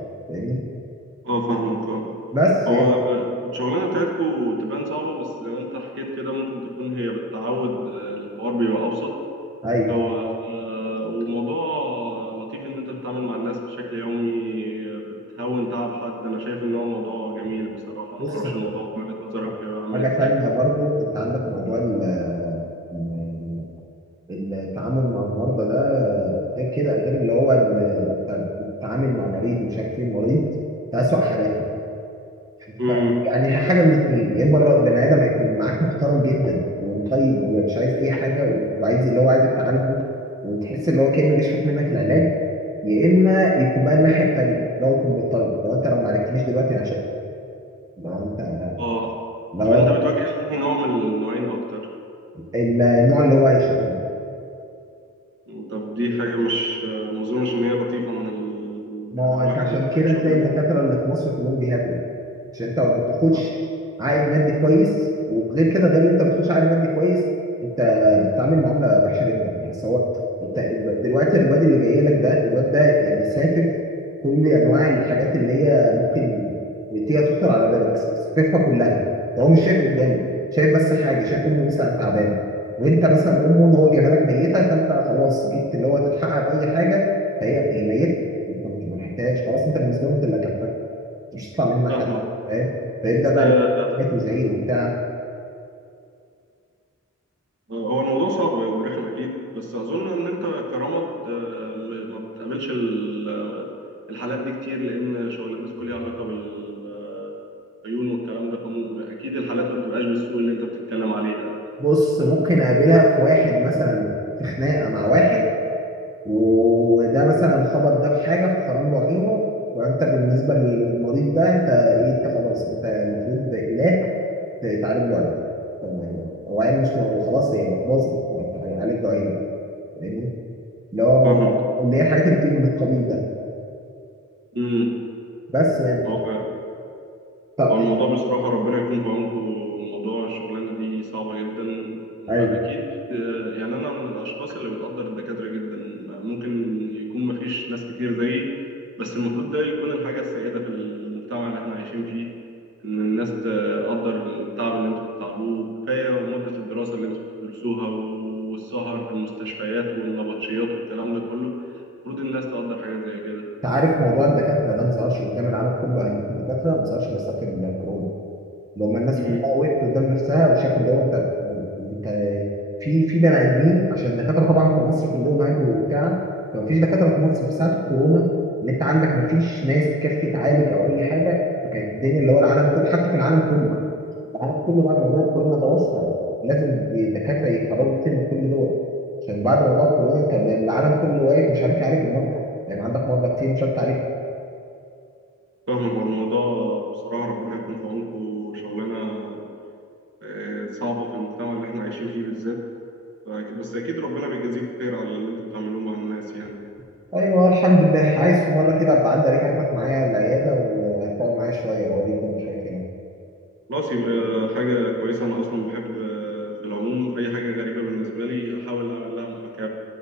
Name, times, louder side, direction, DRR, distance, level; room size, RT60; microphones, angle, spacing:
voice 1, 0.3-0.6 2.3-2.8 9.6-9.9 18.2-18.3 19.9-23.7 24.3-30.5 30.9-31.7 32.9-33.0 33.2-40.0 40.4-42.3 42.8-47.0 48.0-48.8 49.5-49.9 52.4-54.0 59.1-62.0 62.5-63.5 64.0-64.9 65.3-67.2 67.6-70.1 70.4-73.8 74.2-76.5 76.9-79.0 79.4-80.2 80.5-82.4 82.8-87.1 87.4-88.1 88.5-90.7 91.3-91.9 92.5-92.7 93.0-93.5 94.1-94.9 111.8-114.1 114.4-115.4 116.2-119.4 119.7-124.1 124.6-125.4 125.8-129.4 130.0-130.3 130.9-131.4 131.8-133.2 135.5-136.0 137.6-137.8 142.3-142.6 163.6-168.1 168.8-172.4 172.8-176.2 176.5-178.3 178.6-181.4 181.7-183.8 184.4-188.7 189.3-192.4 192.7-194.0 207.1-212.8, equal, 15° right, -2 dB, 0.7 m, -19 dB
voice 2, 1.2-2.2 2.7-9.1 9.9-20.4 32.8-33.1 48.8-49.1 49.6-51.9 55.5-60.5 91.9-92.2 93.4-93.9 97.7-103.7 104.1-107.4 107.8-111.5 131.2-131.5 134.5-134.9 136.0-136.4 137.7-148.5 149.0-152.3 152.8-161.6 162.0-163.5 169.2-169.4 195.7-199.4 200.2-202.6 203.2-206.6 213.7-219.7, equal, 60° right, 1 dB, 1.0 m, -26 dB
9.5 x 8.7 x 2.7 m, 2.5 s
head